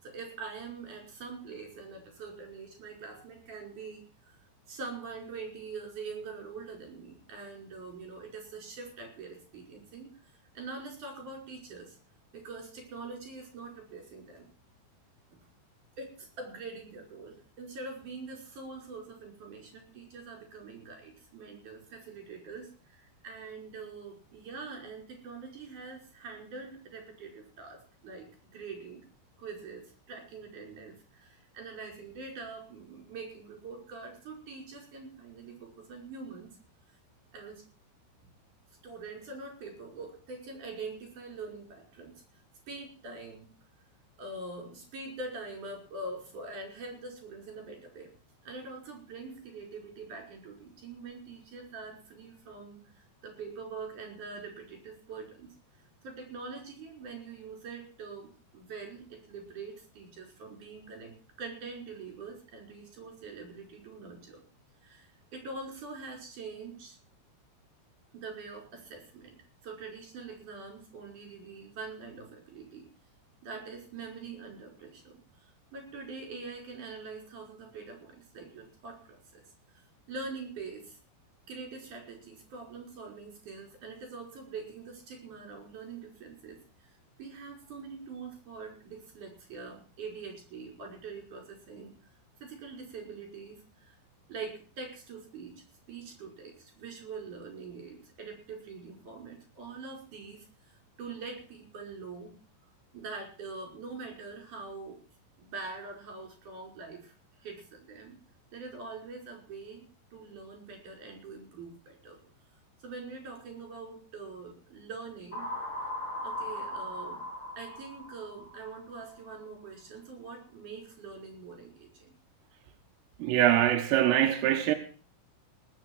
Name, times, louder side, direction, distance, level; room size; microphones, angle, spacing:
voice 1, 0.0-4.0 4.7-10.1 10.5-12.0 12.3-14.5 16.0-29.0 29.4-36.5 37.3-37.6 38.8-42.2 42.7-43.5 44.2-48.1 48.4-55.5 56.0-64.4 64.8-67.0 68.1-69.4 69.6-72.9 73.4-75.2 75.7-79.4 79.7-81.0 81.5-86.6 87.2-91.9 92.4-94.0 94.3-102.3 102.9-105.0 105.4-107.1 107.4-108.2 108.5-109.8 110.1-112.2 112.8-115.5 116.2-117.2 117.6-122.1, right 4 dB, 40° right, 6.3 m, -44 dB
sound 1, 115.3-119.2, left 1 dB, 25° left, 3.8 m, -38 dB
voice 2, 123.2-124.8, right 12 dB, 85° right, 3.7 m, -23 dB
19.5 x 8.2 x 6.2 m
omnidirectional pair, 5.7 m